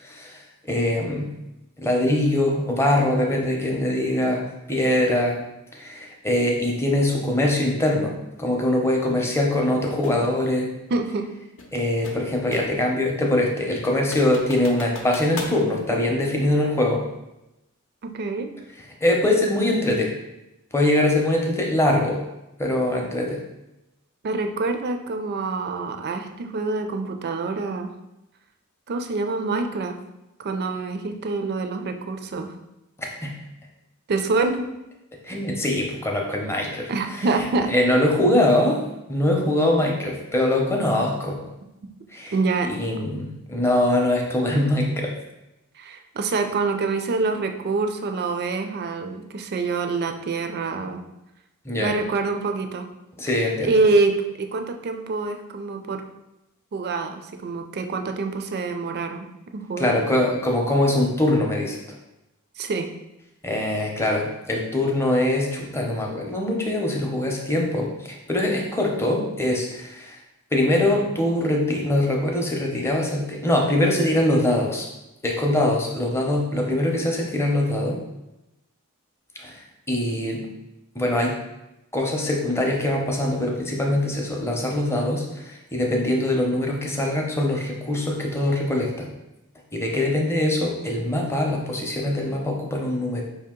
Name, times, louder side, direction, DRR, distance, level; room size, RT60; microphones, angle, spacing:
voice 1, 0.0-1.3 1.8-5.4 5.7-8.1 8.4-10.7 11.7-17.0 19.0-20.1 20.7-22.2 22.6-23.4 33.0-33.3 35.2-36.9 37.2-37.3 37.7-38.8 39.1-41.4 42.1-42.3 42.7-45.1 51.6-51.9 53.2-53.7 59.8-61.8 63.4-70.2 70.5-74.9 75.2-78.0 79.4-79.6 79.9-80.4 80.9-81.4 81.9-89.1 89.7-93.2, left 1 dB, 10° left, 0 dB, 0.6 m, -23 dB
sound 1, 10.0-10.2 11.6-12.9 13.3-13.4 13.8-15.6, left 2 dB, 60° left, 0.6 m, -37 dB
voice 2, 10.9-11.3 18.0-18.5 24.2-27.9 28.9-30.0 30.4-32.5 34.1-34.7 36.9-37.7 42.3-42.7 45.8-51.0 51.8-52.8 53.6-56.0 56.7-59.3 59.5-59.9 62.6-62.9, right 3 dB, 45° right, 6 dB, 0.4 m, -26 dB
4.7 x 2.8 x 3.6 m, 0.93 s
head